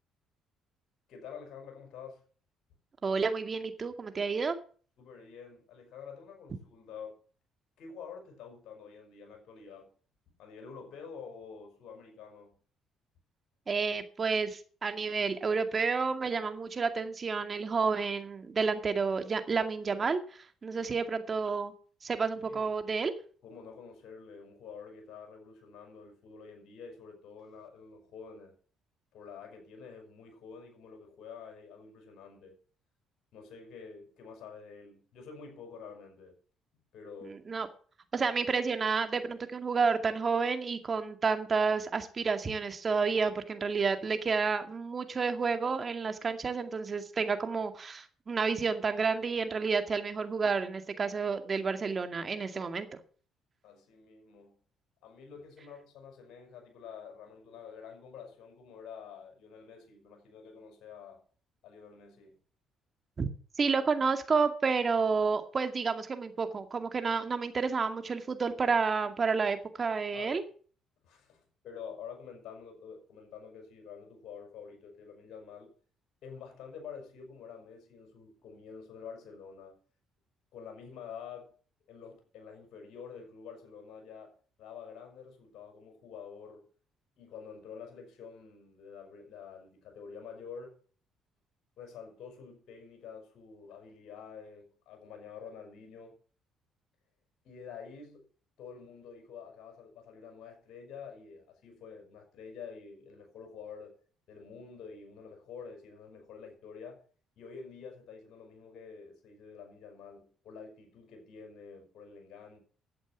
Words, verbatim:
¿Qué tal, Alejandra? ¿Cómo estás? Hola, muy bien. ¿Y tú? ¿Cómo te ha ido? Súper bien. Alejandra, tengo una consulta. ¿Qué jugador te está gustando hoy en día, en la actualidad? ¿A nivel europeo o sudamericano? Eh, pues a nivel europeo me llama mucho la atención el joven delantero Ya- Lamine Yamal. No sé si de pronto sepas un poco Sí, de él. cómo no conocerle, un jugador que está revolucionando el fútbol hoy en día y sobre todo en, la- en los jóvenes. Por la edad que tiene, es muy joven y como lo que juega es algo impresionante. No sé qué, qué más sabes de él. Yo soy muy poco realmente, pero No, o sea, me impresiona de pronto que un jugador tan joven y con tantas aspiraciones todavía, porque en realidad le queda mucho de juego en las canchas, entonces tenga como una visión tan grande y en realidad sea el mejor jugador, en este caso del Barcelona, en este momento. así mismo. A mí lo que se me, se me asemeja, tipo, la, realmente una gran comparación como era Lionel Messi. Me imagino que conoce a, a Lionel Messi. Sí lo conozco, pero pues digamos que muy poco, como que no, no me interesaba mucho el fútbol para, para la época de Ah, él. pero ahora comentando, comentando que si realmente tu jugador favorito, este Lamine Yamal, es bastante parecido como era Messi en su comienzo en el Barcelona. Con la misma edad, en, los, en las inferiores del Club Barcelona ya daba grandes resultados como jugador. Y cuando entró en la selección de la, la categoría mayor, resaltó su técnica, sus habilidades, acompañado a Ronaldinho. Y de ahí todo el mundo dijo, acá va a, sal- va a salir una nueva estrella, y así fue, una estrella y el mejor jugador del mundo y uno de los mejores, es decir, uno de los mejores de la historia. Y hoy en día se está diciendo lo mismo que se dice de Lamine Yamal, por la actitud que tiene, por el engaño.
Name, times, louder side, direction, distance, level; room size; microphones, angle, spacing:
voice 1, 1.1-2.2 5.0-7.2 7.8-9.9 10.3-12.6 22.4-22.7 23.4-28.6 29.1-32.6 33.3-36.4 36.9-37.4 53.6-54.6 55.0-61.2 61.6-62.4 70.1-70.4 71.0-75.7 76.2-79.8 80.5-81.5 81.9-86.7 87.2-90.8 91.8-96.2 97.4-98.3 98.6-103.9 104.3-107.0 107.4-112.6, left 6 dB, 65° left, 5.4 m, -48 dB
voice 2, 3.0-4.6 13.7-21.7 22.0-23.1 37.2-37.7 38.1-52.9 63.2-63.3 63.6-70.4, right 5 dB, 35° right, 2.2 m, -30 dB
11.5 x 8.1 x 7.3 m
supercardioid pair, 80°, 0 cm